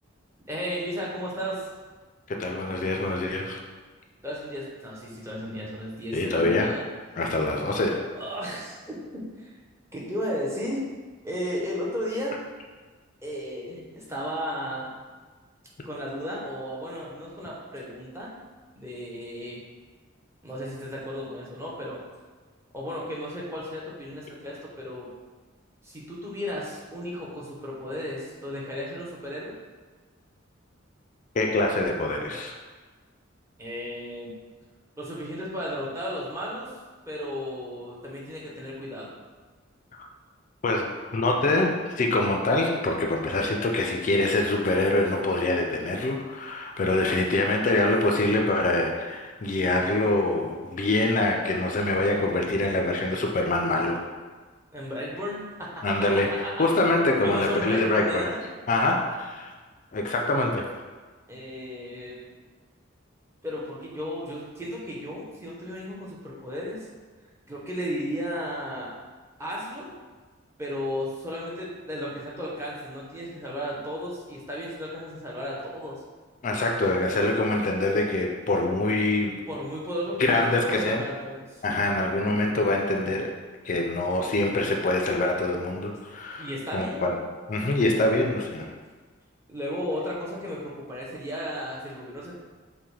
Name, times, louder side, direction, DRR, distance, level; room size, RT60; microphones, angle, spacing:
voice 1, 0.5-1.6 4.2-6.8 8.1-9.5 9.9-10.8 11.2-12.4 13.2-14.9 15.8-18.3 18.7-19.6 20.4-22.0 22.7-25.1 25.8-29.5 33.6-34.3 35.0-36.7 37.1-39.1 54.7-56.7 57.2-58.4 61.3-62.2 63.4-66.9 67.5-68.9 69.4-69.9 70.6-76.0 79.5-81.6 86.4-87.1 89.5-92.3, equal, 15° right, -5 dB, 0.7 m, -34 dB
voice 2, 2.3-3.6 6.1-6.7 7.2-8.0 31.4-32.5 40.6-54.0 55.8-58.2 58.7-59.5 59.9-60.7 76.4-79.4 80.2-81.0 81.6-83.3 83.6-87.2 87.5-88.7, left 2 dB, 40° left, 2 dB, 0.3 m, -25 dB
5.6 x 2.1 x 3.2 m, 1.4 s
head